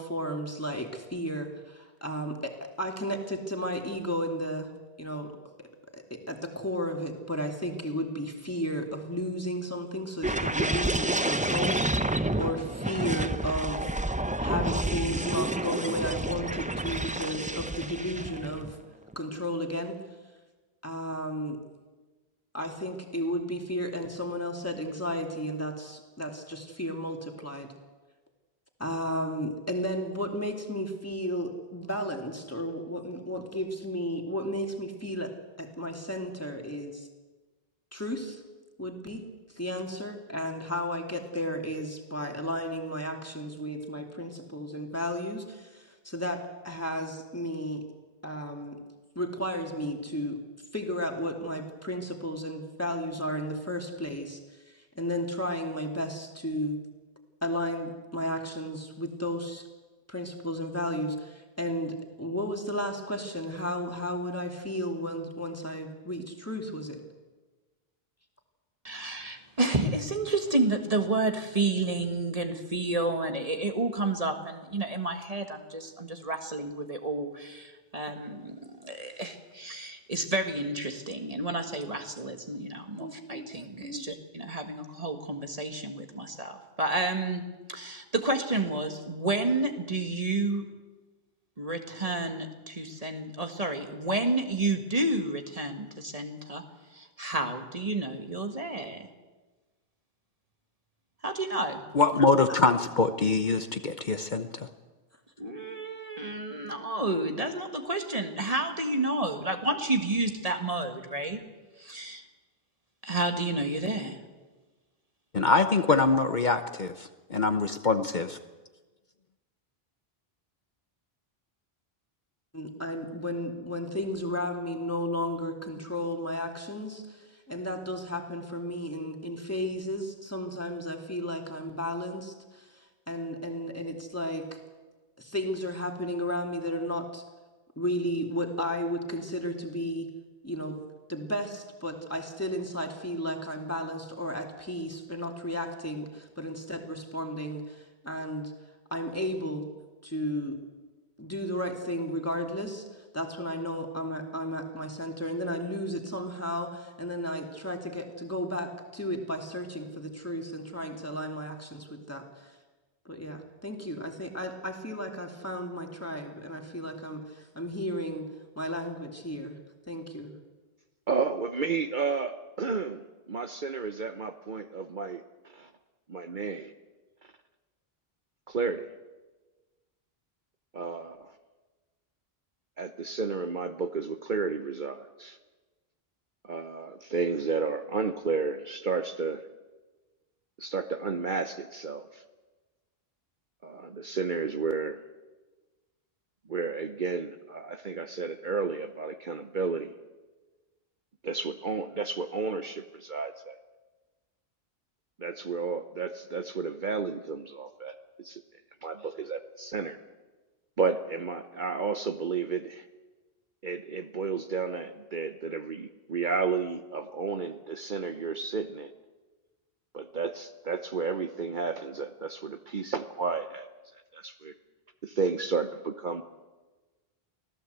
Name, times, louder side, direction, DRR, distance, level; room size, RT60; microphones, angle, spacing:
voice 1, 0.0-4.7 5.0-5.4 5.9-13.9 14.4-18.8 19.2-20.0 20.8-21.6 22.5-27.7 28.8-35.3 35.6-37.1 37.9-38.4 38.8-39.3 39.5-47.8 48.2-48.8 49.1-50.4 50.7-54.4 54.7-56.8 57.4-59.7 60.1-67.0 83.0-83.5 83.8-84.0 122.5-134.6 135.2-137.2 137.8-140.1 140.4-140.8 141.1-148.5 148.9-149.7 150.0-150.6 151.2-152.8 153.1-162.6 163.0-168.3 168.6-169.6 169.9-170.4, equal, 15° left, 3 dB, 2.6 m, -33 dB
sound 1, 10.2-18.7 19.1-19.4, right 1 dB, 10° right, 0.5 m, -29 dB
voice 2, 68.8-78.6 78.8-87.4 87.7-90.6 91.6-96.6 96.9-99.1 101.2-101.8 105.4-111.4 111.8-112.2 113.0-114.2, right 2 dB, 35° right, 5 dB, 1.8 m, -30 dB
voice 3, 101.9-104.7 115.3-118.4, left 3 dB, 50° left, 9 dB, 1.0 m, -24 dB
voice 4, 171.1-175.7 176.1-176.7 177.2-177.3 178.5-178.9 180.7-181.3 182.8-185.4 186.4-189.5 190.6-192.2 193.6-195.0 196.5-199.9 201.2-203.6 205.2-208.4 208.8-210.0 210.8-212.9 213.6-218.9 219.9-223.7 224.1-224.5 225.0-226.2, right 5 dB, 50° right, 9 dB, 1.0 m, -32 dB
25.0 x 16.0 x 8.1 m, 1.2 s
omnidirectional pair, 1.0 m